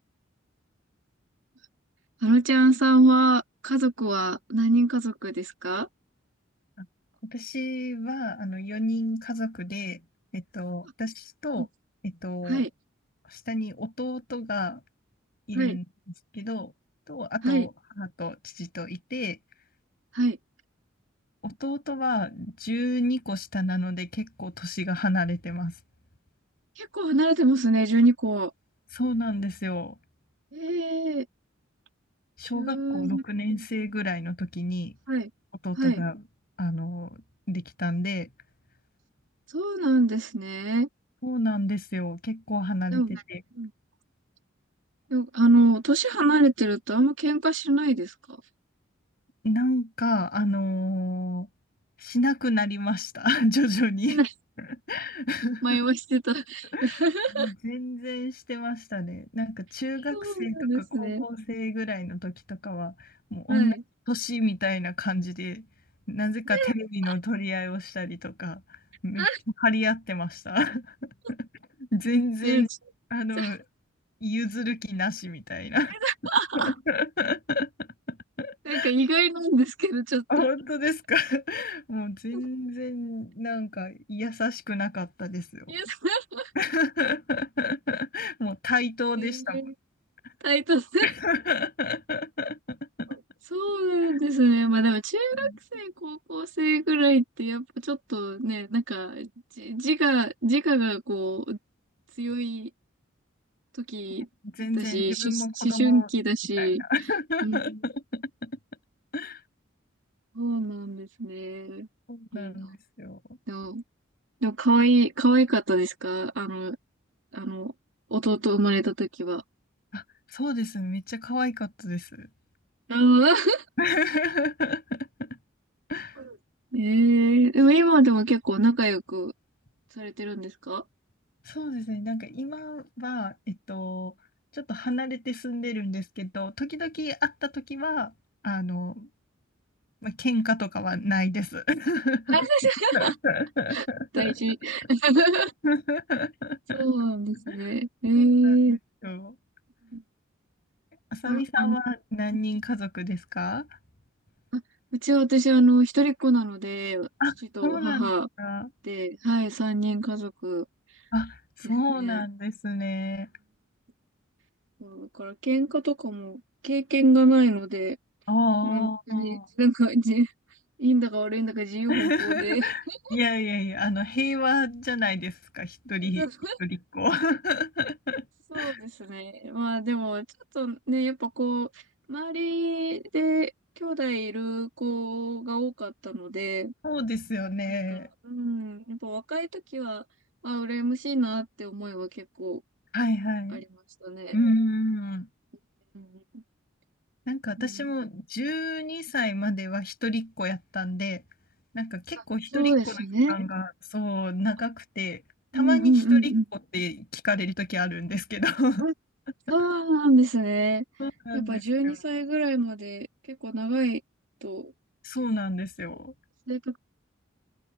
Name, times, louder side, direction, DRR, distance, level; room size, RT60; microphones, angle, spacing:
voice 1, 2.2-5.9 11.6-11.7 12.5-12.7 15.5-15.8 17.4-17.7 20.1-20.4 26.8-28.5 30.5-31.2 32.5-33.2 33.5-33.6 35.1-35.3 35.8-36.0 39.5-40.9 42.9-43.2 43.6-43.7 45.1-48.4 54.1-54.3 55.6-57.5 60.1-61.2 63.5-63.8 66.5-66.7 69.2-69.4 72.4-72.7 73.4-73.5 76.0-76.7 78.6-80.2 82.3-82.4 85.7-86.5 89.2-89.7 90.4-91.1 93.1-93.2 93.5-99.3 99.6-101.6 102.2-102.7 103.9-104.3 104.8-106.8 107.4-107.6 110.3-111.9 112.3-112.6 113.5-113.8 114.4-116.8 117.3-117.7 118.1-119.4 122.9-123.6 126.2-126.3 126.7-129.3 130.0-130.8 142.3-143.1 143.7-143.8 144.1-145.5 146.7-148.8 149.9-150.0 151.3-151.8 154.5-154.6 154.9-157.1 157.5-158.3 158.8-160.6 161.6-161.7 162.0-162.2 164.8-168.0 168.6-170.3 170.8-173.0 176.2-176.6 178.5-180.2 180.5-181.7 182.1-183.5 183.8-186.7 188.2-190.0 190.4-192.6 193.5-193.6 194.0-194.4 195.9-196.2 197.6-197.9 202.5-203.4 205.5-206.4 208.8-208.9 209.5-210.8 211.3-213.1 213.4-214.0 214.4-214.7 216.5-216.8, right 2 dB, 75° right, 2.5 m, -24 dB
voice 2, 7.2-10.0 10.3-11.7 12.0-12.7 13.3-14.8 15.5-15.8 16.3-16.7 17.1-17.7 18.0-19.4 21.4-25.7 28.9-29.9 32.4-34.9 35.6-36.2 36.6-37.1 37.5-38.3 41.2-43.4 49.4-51.5 52.0-54.2 54.9-55.8 56.7-57.0 57.4-62.9 63.3-63.8 64.1-65.6 66.1-68.6 69.0-69.3 69.6-71.5 71.9-72.7 73.1-73.6 74.2-75.9 76.5-78.9 80.3-85.6 86.5-89.6 91.0-93.1 94.1-94.2 95.4-95.5 104.6-106.1 106.6-108.5 109.1-109.4 112.1-113.2 119.9-120.0 120.3-122.3 123.8-125.3 125.9-126.1 131.5-134.1 134.5-138.1 138.4-139.1 140.0-142.5 142.9-144.4 145.1-145.2 145.6-146.9 147.5-147.7 148.2-148.8 149.0-149.3 151.1-153.7 157.2-157.3 157.6-158.1 158.4-158.7 161.1-161.3 161.6-163.3 168.3-169.5 171.9-172.8 173.1-176.3 176.6-178.2 178.5-178.8 186.8-188.1 192.9-193.6 194.3-195.3 197.3-201.2 201.7-203.0 203.3-205.2 205.5-206.3 206.7-208.9 211.0-212.0 215.0-216.1, left 2 dB, 50° left, 6.3 m, -29 dB
open air
head